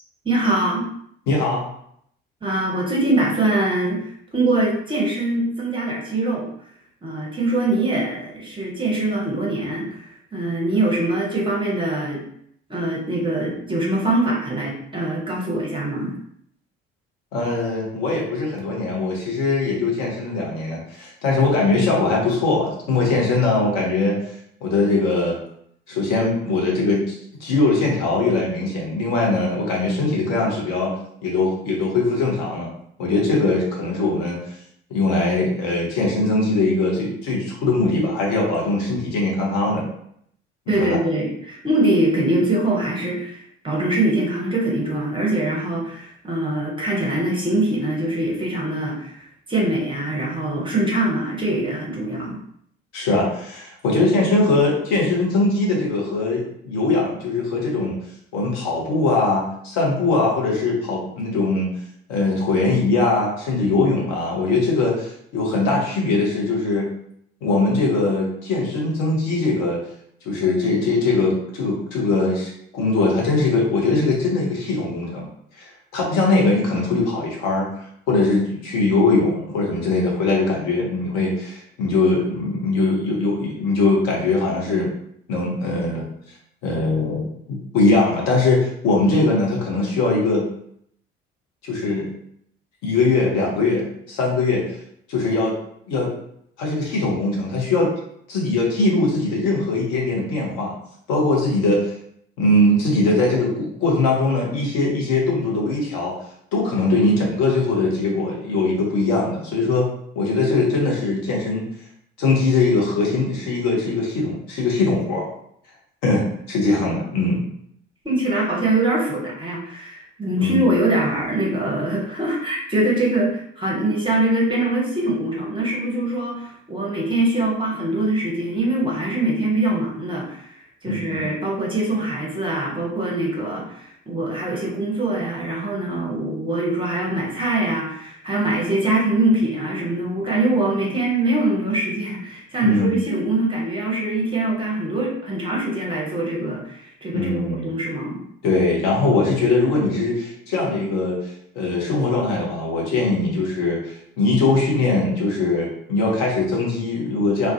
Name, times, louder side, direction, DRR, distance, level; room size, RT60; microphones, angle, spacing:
voice 1, 0.2-0.9 2.4-6.5 7.0-12.2 12.7-16.2 40.7-52.4 118.0-148.2, right 1 dB, 15° right, -3 dB, 0.7 m, -23 dB
voice 2, 1.3-1.6 17.3-24.2 24.6-25.4 25.9-30.9 31.2-32.7 33.0-34.4 34.9-39.8 40.7-41.0 52.9-58.0 58.3-61.7 62.1-66.9 67.4-69.8 70.2-75.3 75.6-77.7 78.1-84.9 85.3-86.0 86.6-90.5 91.7-92.1 92.8-94.6 95.1-95.6 95.9-96.1 96.6-97.9 98.3-100.7 101.1-101.9 102.4-106.2 106.5-109.9 110.2-111.6 112.2-115.3 116.0-117.4 120.4-120.7 130.8-131.2 142.6-142.9 147.1-147.7 148.4-157.5, left 3 dB, 55° left, -2 dB, 0.8 m, -21 dB
2.3 x 2.2 x 2.6 m, 0.68 s
figure-of-eight pair, 50°, 32 cm